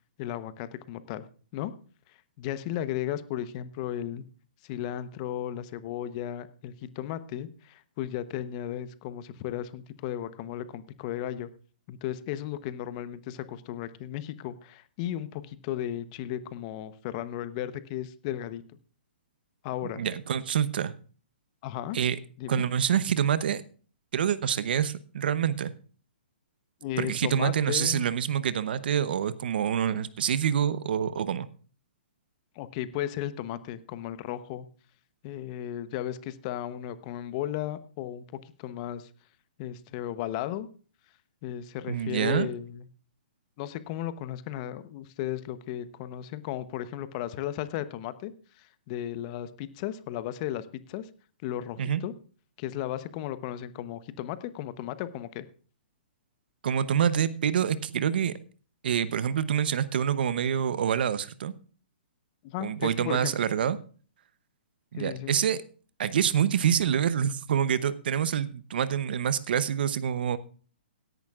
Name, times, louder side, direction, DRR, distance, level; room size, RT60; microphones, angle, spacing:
voice 1, 0.2-1.2 1.5-1.7 2.4-4.2 4.6-11.5 11.9-18.6 19.6-20.0 21.6-22.0 22.4-22.6 26.8-28.1 32.6-34.7 35.2-39.1 39.6-40.7 41.4-42.9 43.6-48.3 48.6-51.1 51.4-52.1 52.6-55.5 62.4-63.3 65.0-65.3, left 11 dB, 40° left, 13 dB, 0.9 m, -35 dB
voice 2, 20.0-20.9 21.9-22.2 22.5-23.6 24.1-25.7 27.0-31.5 41.8-42.5 51.8-52.0 56.6-58.3 58.8-61.5 62.6-63.8 64.9-65.6 66.0-70.4, right 8 dB, 65° right, 15 dB, 0.8 m, -26 dB
17.0 x 10.5 x 2.4 m, 0.40 s
hypercardioid pair, 135°, 6 cm